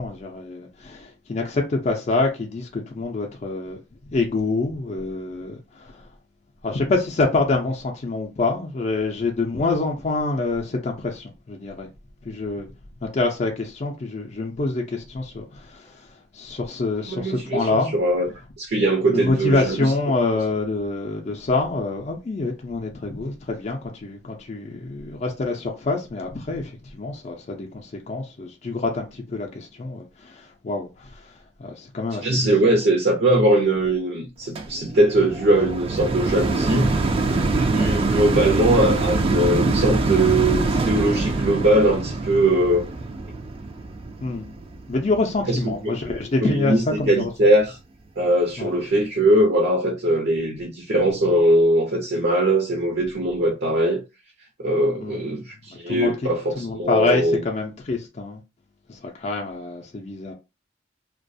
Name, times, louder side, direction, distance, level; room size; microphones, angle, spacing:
voice 1, 0.0-3.8 4.1-6.1 6.6-11.9 12.2-12.7 13.0-17.9 19.1-31.3 31.6-32.7 37.6-38.0 44.2-44.6 44.9-47.3 48.6-48.8 55.0-55.3 55.9-58.4 58.9-60.3, left 3 dB, 40° left, 0.4 m, -26 dB
voice 2, 17.1-18.3 18.6-19.9 32.2-42.9 45.5-45.6 45.8-47.8 48.2-54.0 54.6-57.4, right 1 dB, 65° right, 0.6 m, -21 dB
sound 1, 34.6-45.8 46.4-46.5, right 3 dB, 30° right, 0.3 m, -24 dB
2.3 x 2.2 x 2.6 m
head